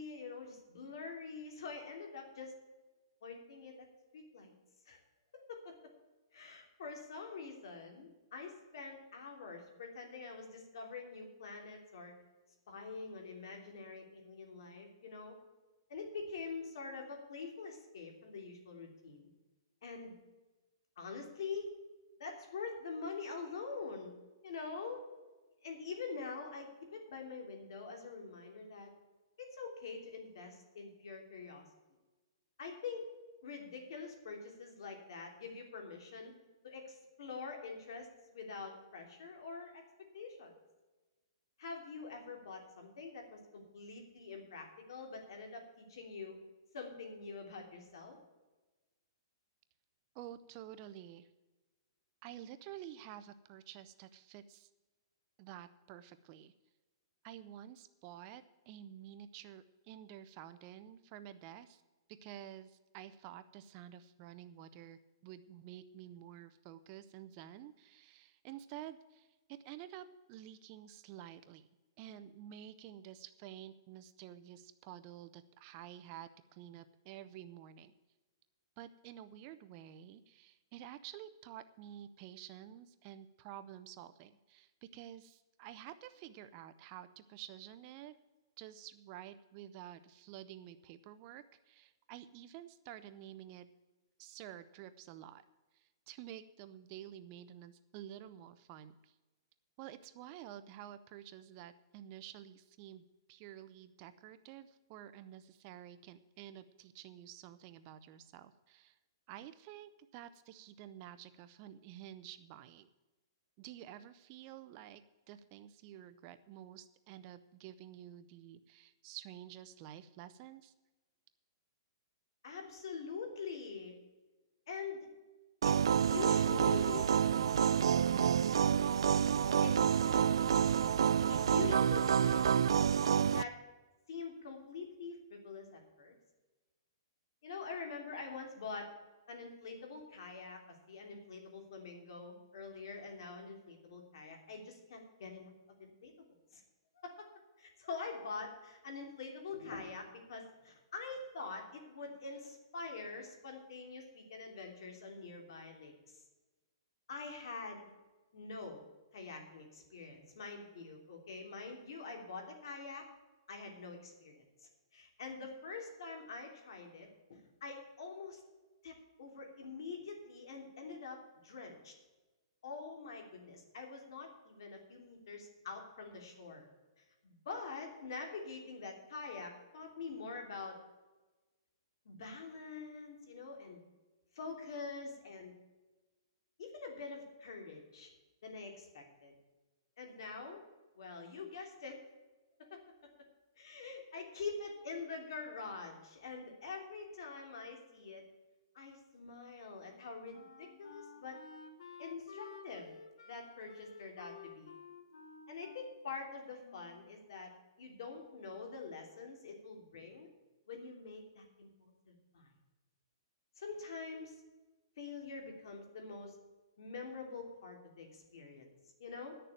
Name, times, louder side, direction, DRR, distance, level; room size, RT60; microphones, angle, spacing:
voice 1, 0.0-2.5 3.2-3.9 4.1-4.5 4.9-5.0 5.3-5.7 6.3-12.1 12.7-15.4 15.9-19.3 19.8-20.1 21.0-21.7 22.2-24.1 24.4-25.0 25.6-28.9 29.4-31.6 32.6-33.1 33.4-36.3 36.6-39.8 40.1-40.5 41.6-46.4 46.7-48.2 122.4-123.9 124.7-125.1 125.6-127.2 129.6-130.4 131.3-132.9 133.3-133.6 134.1-136.1 137.4-138.9 139.3-145.5 145.8-146.1 146.5-146.6 147.0-147.3 147.6-155.9 157.1-157.9 158.3-158.8 159.1-163.1 163.5-168.4 168.8-171.9 172.6-176.7 177.2-180.8 182.0-183.8 184.3-185.6 186.6-188.1 188.4-189.4 190.0-190.6 190.9-192.0 192.6-192.8 193.6-198.2 198.7-201.4 202.0-203.0 203.3-204.7 205.5-207.5 207.8-210.3 210.7-212.5 213.6-214.4 215.0-216.4 216.8-218.7 219.0-219.4, left 4 dB, 65° left, 3 dB, 2.9 m, -45 dB
voice 2, 50.1-51.3 52.2-54.7 55.4-56.5 57.2-61.8 62.2-71.7 72.0-77.9 78.8-88.1 88.6-93.7 94.2-95.4 95.7-99.2 99.8-109.0 109.3-112.9 113.6-115.0 115.3-120.7, right 11 dB, 30° right, 12 dB, 0.5 m, -51 dB
sound 1, 125.6-133.4, right 8 dB, 90° right, 0.3 m, -28 dB
Wind instrument woodwind instrument, 199.9-207.2, left 5 dB, 85° left, 1.3 m, -54 dB
10.5 x 6.7 x 8.7 m, 1.2 s
hypercardioid pair, 165°, 2 cm